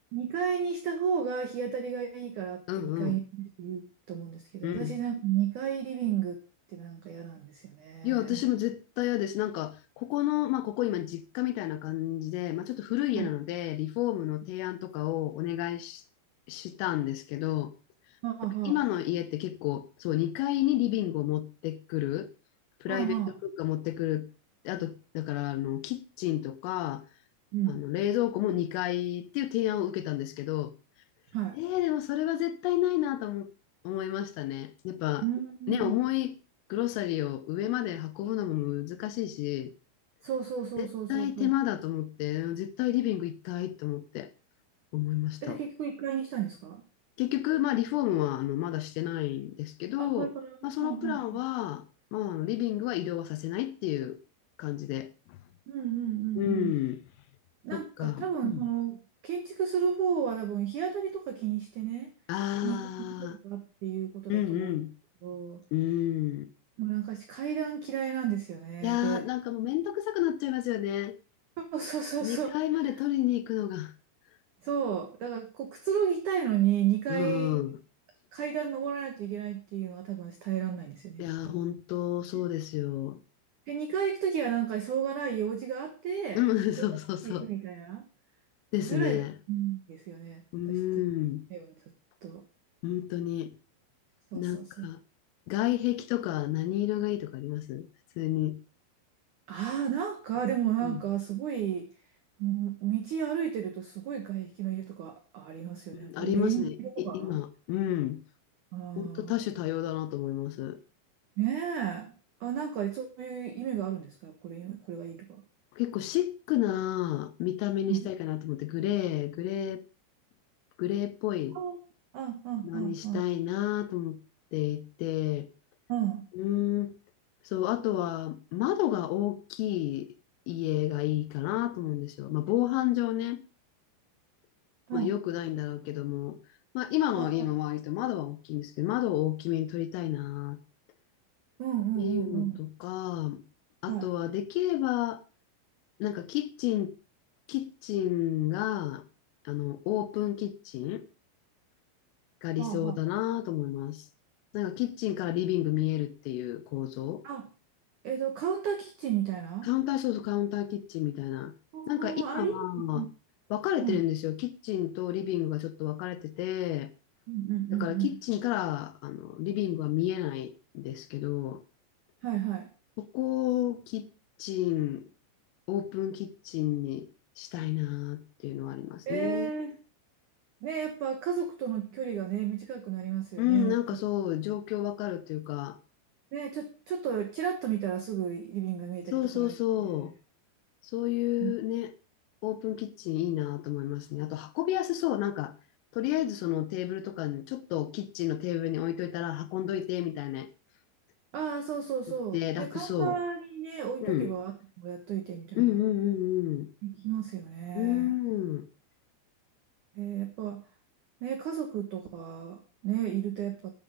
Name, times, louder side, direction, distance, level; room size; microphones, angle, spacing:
voice 1, 0.1-2.6 3.0-6.4 6.7-8.4 13.1-13.3 18.2-18.7 22.9-23.3 27.5-27.8 31.3-31.6 35.2-35.9 40.2-41.5 45.4-46.8 50.0-51.2 55.7-56.7 57.6-59.0 59.2-62.1 62.6-64.8 65.2-65.6 66.8-69.2 71.6-72.6 74.6-77.7 78.3-81.5 83.7-86.4 87.2-88.1 88.8-89.2 89.5-90.4 91.5-91.7 92.2-92.4 94.3-94.8 99.5-101.9 102.4-107.4 108.7-109.3 111.4-112.1 112.4-115.4 117.9-118.1 121.5-121.8 122.1-123.2 125.9-126.3 134.9-135.1 137.2-137.3 141.6-142.6 143.9-144.1 152.6-152.9 157.2-157.4 158.0-159.7 161.7-163.1 163.8-164.0 167.3-168.1 172.2-172.7 179.1-179.8 180.6-183.7 186.3-189.5 189.9-190.1 191.4-191.5 201.3-205.7 206.8-208.1 209.9-210.6 211.2-213.7, right 9 dB, 85° right, 1.7 m, -32 dB
voice 2, 2.7-3.2 4.6-5.0 8.0-16.0 16.5-17.7 18.7-22.3 22.8-23.2 23.6-24.3 24.7-27.0 27.7-30.7 31.6-33.5 33.9-35.3 35.7-36.3 36.7-39.7 40.8-44.3 44.9-45.6 47.2-50.3 50.6-51.9 52.1-54.2 54.6-55.4 56.4-57.0 57.7-58.6 62.3-63.4 64.3-64.9 65.7-66.5 68.8-71.2 72.2-73.9 77.1-77.8 81.2-83.2 86.4-87.5 88.7-89.4 90.5-91.5 92.8-93.5 94.3-95.0 95.5-97.9 98.2-98.6 100.8-101.0 105.9-108.2 109.0-110.8 115.8-119.8 120.8-121.6 122.6-124.2 124.5-125.5 126.3-126.9 127.5-130.1 130.5-133.4 134.9-136.4 136.8-140.6 142.0-143.4 143.8-145.2 146.0-147.0 147.5-149.0 149.5-151.1 152.4-154.1 154.5-157.2 159.7-161.6 161.9-163.1 163.5-166.9 167.8-171.6 173.0-174.1 174.4-175.1 175.7-177.1 177.4-179.5 183.4-185.8 189.1-190.1 190.8-191.9 192.4-195.5 195.9-200.5 202.3-203.2 204.0-204.3 205.6-206.7 207.8-208.7, left 14 dB, 85° left, 3.6 m, -30 dB
11.0 x 10.0 x 5.2 m
omnidirectional pair, 5.7 m